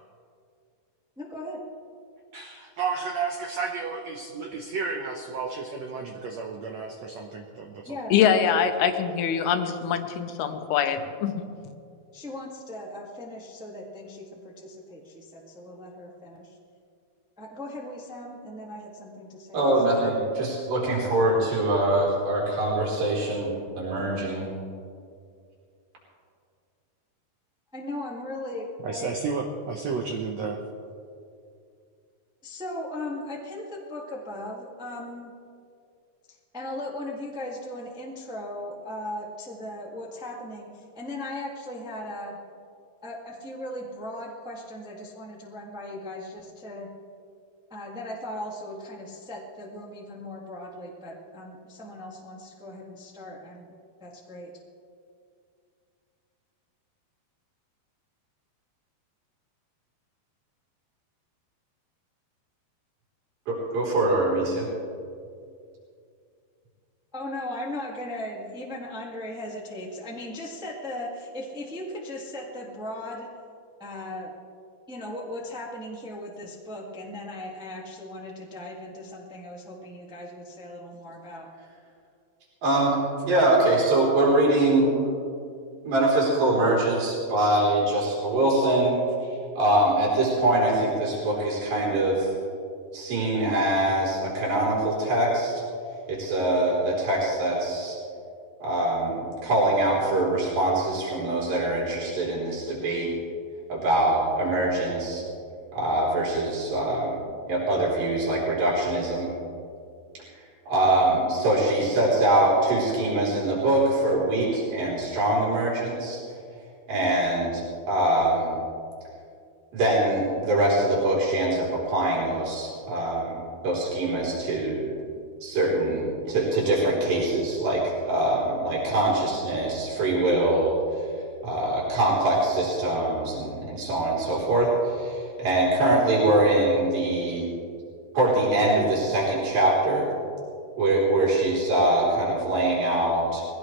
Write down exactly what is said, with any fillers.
No, go ahead. No, I was going to ask if Sadie is, is hearing us while she's having lunch, because I was going to ask her something. That's yeah, yeah, yeah I, I can hear you. I'm just munching, so I'm quiet. She wants to uh, finish so that then she can participate, she said, so we'll let her finish. Uh, go ahead, Wissam, and then I had something to say. Oh, nothing. Just looking forward to uh, our conversation emerging. I know, I'm really... I see, I see what I see what you did there. So um, I pinned the book above, um, and I'll let one of you guys do an intro uh, to the what's happening. And then I actually had a, a, a few really broad questions I just wanted to run by you guys, just to uh, that I thought also would kind of set the room even more broadly. But um, if someone else wants to go ahead and start, I'm, that's great. Go, go for it, Armisia. Oh no, I'm not gonna, even Andre hesitates. I mean, just set the, if, if you could just set the broad, uh, you know, what, what's happening here with this book. And then I, I actually wanted to dive into something I was hoping you guys would say a little more about. Um, yeah, okay, so we're reading Metaphysical Emergence by Jessica Wilson. Um, at this point, I think this book is kind of seen as a canonical text. It's a, a text that's um, calling out for responses from those that are interested in this debate about emergence uh, versus uh, you know, other views like reductionism. Um, so she sets out two schemas in the book for weak and strong emergence, and um, then the rest of the book she ends up applying those um, those schemas to certain to, to different cases like um, like consciousness, free will, uh, complex systems, and, and so on and so forth. And currently we're in the toward the end of the second chapter, where, where she's uh, kind of laying out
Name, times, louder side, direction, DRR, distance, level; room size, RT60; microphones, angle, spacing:
voice 1, 1.2-1.6 7.8-8.1 12.1-16.6 17.4-19.7 27.7-29.2 32.4-35.3 36.3-42.4 43.0-46.9 47.7-53.7 54.0-54.5 67.1-73.3 73.8-74.3 74.9-81.5, left 1 dB, 5° right, -3 dB, 0.5 m, -38 dB
voice 2, 2.3-8.0 28.8-30.6, right 5 dB, 80° right, 2 dB, 1.5 m, -32 dB
voice 3, 8.1-11.4, left 8 dB, 85° left, 7 dB, 2.9 m, -24 dB
voice 4, 19.5-24.5 63.5-64.7 82.6-85.0 85.8-92.3 92.9-95.6 95.9-98.0 98.6-103.1 103.7-105.2 105.7-107.2 107.5-109.3 110.1-118.6 119.7-125.0 125.4-137.5 138.1-140.1 140.8-143.4, right 1 dB, 60° right, -5 dB, 5.5 m, -24 dB
22.0 x 16.5 x 3.3 m, 2.4 s
omnidirectional pair, 4.4 m